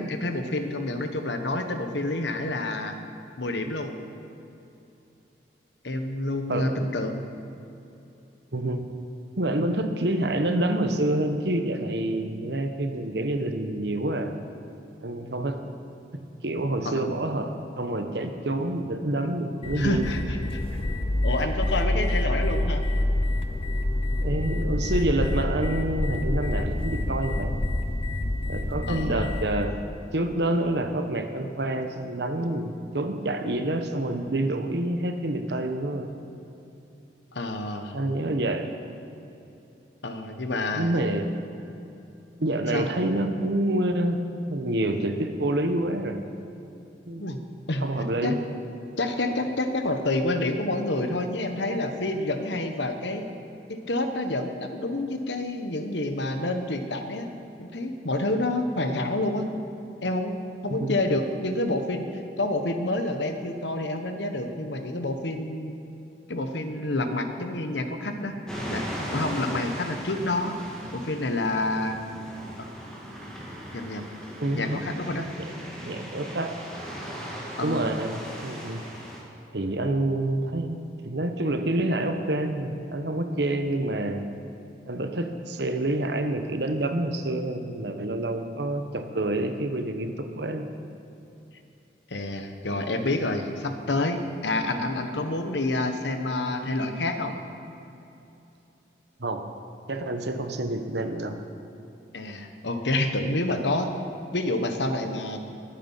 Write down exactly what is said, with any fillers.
Em thấy bộ phim công nhận, nói chung là nói tới bộ phim Lý Hải là mười điểm luôn. Em luôn là ấn tượng. Ừ. Nhưng mà em vẫn thích Lý Hải nó đấm hồi xưa hơn, chứ dạo này ra phim tình cảm gia đình nhiều quá à. Anh không thích, thích kiểu hồi xưa bỏ thật, không rồi chạy trốn định đấm. Ủa anh có coi mấy cái thể loại đó luôn hả? Em hồi xưa giờ lịch mà anh hình năm nào cũng đi coi vậy. Có cái đợt uh, trước đó nữa là có Mạc Đăng Khoa xong đánh trốn chạy gì đó, xong rồi đi đuổi hết cái miền Tây luôn đó. Ờ anh nhớ vậy. Ờ nhưng mà mà dạo này thấy nó cũng uh, nhiều tình tiết vô lý quá rồi, không hợp lý. Chắc chắc chắc chắc chắc là tùy quan điểm của mọi người thôi, chứ em thấy là phim vẫn hay và cái cái kết nó vẫn đáp đúng với cái những gì mà nên truyền tải á. Thấy mọi thứ nó hoàn hảo luôn á, em không không có chê được. Những cái bộ phim, có bộ phim mới gần đây em chưa coi thì em không đánh giá được, nhưng mà những cái bộ phim cái bộ phim Lật Mặt giống như Nhà Có Khách đó, không, Lật Mặt Khách là trước đó, bộ phim này là nhầm nhầm ừ. Nhà Có Khách đúng rồi đó. Nhà Có Khách đúng rồi. Thì anh thấy nói chung là cái Lý Hải ok, anh không có chê, nhưng mà anh vẫn thích xem Lý Hải mà kiểu đánh đấm hồi xưa hơn, là phải lâu lâu có chọc cười đấy, chứ bây giờ nghiêm túc quá. À, rồi em biết rồi, sắp tới à anh anh anh có muốn đi uh, xem uh, thể loại khác không? Không, chắc anh sẽ không xem Việt Nam đâu. À ok, tưởng nếu mà có, ví dụ mà sau này mà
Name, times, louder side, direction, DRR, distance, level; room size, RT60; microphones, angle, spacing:
voice 1, 0.0-2.9 3.4-3.9 5.8-7.2 9.6-9.7 16.8-17.1 19.8-20.6 21.2-22.8 28.9-29.2 37.3-38.0 40.0-40.9 42.7-42.9 47.2-47.4 47.7-48.3 49.0-53.3 53.7-57.3 57.6-59.5 60.0-60.4 60.6-62.0 62.4-65.8 66.3-68.3 68.7-68.8 69.1-70.6 70.9-72.1 72.6-72.7 73.7-74.0 74.5-75.3 77.6-77.9 92.1-97.4 102.1-103.9 104.3-105.4, left 2 dB, 80° left, 6 dB, 1.2 m, -28 dB
voice 2, 6.5-6.9 8.5-8.9 9.4-14.3 15.0-15.6 16.4-20.1 24.2-27.6 28.5-29.8 30.1-36.1 37.9-38.7 40.7-41.3 42.4-44.2 44.5-46.2 47.1-47.5 47.8-48.4 60.7-60.9 74.4-74.8 75.3-75.5 75.8-76.5 77.6-78.9 79.5-80.8 81.0-84.2 84.9-90.7 99.2-99.5 99.9-101.3, right 1 dB, 70° right, 6 dB, 1.1 m, -27 dB
sound 1, 19.6-29.6, left 1 dB, 30° left, 0.6 m, -27 dB
sound 2, 68.5-79.2, equal, 5° left, 2.5 m, -38 dB
20.5 x 8.9 x 5.7 m, 2.8 s
head